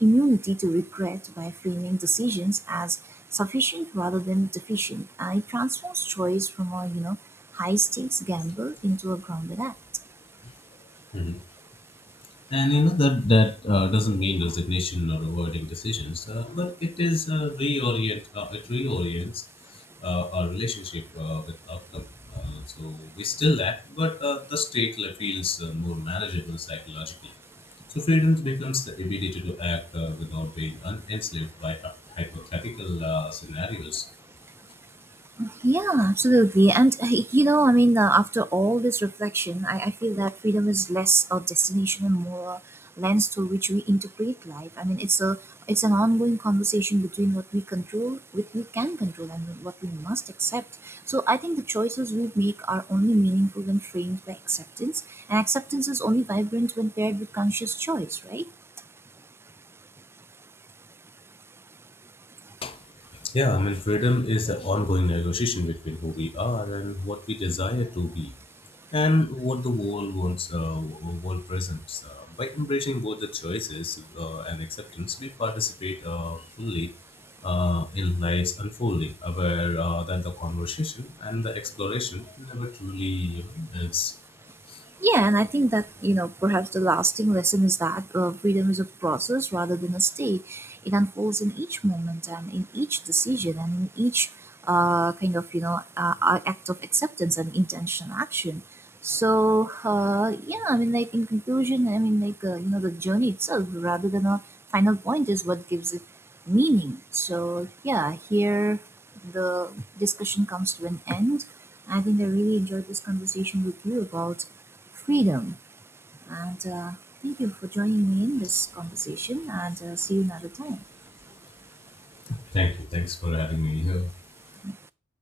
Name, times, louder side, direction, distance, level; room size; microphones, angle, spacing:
voice 1, 0.0-3.0 3.3-7.2 7.6-9.7 35.4-42.6 43.0-45.4 45.7-50.6 51.1-54.9 55.3-58.4 85.0-94.3 94.7-96.7 97.2-98.6 99.0-104.4 104.7-105.9 106.5-108.8 109.3-109.7 110.0-111.4 111.9-114.3 115.1-115.5 116.3-117.0 117.2-120.8 124.6-124.7, right 2 dB, 10° right, 0.4 m, -25 dB
voice 2, 11.1-11.4 12.5-27.4 27.9-34.1 62.6-62.8 63.1-68.4 68.9-76.9 77.4-84.2 84.7-84.9 122.3-124.1, left 2 dB, 25° left, 0.9 m, -27 dB
10.0 x 8.4 x 4.3 m
head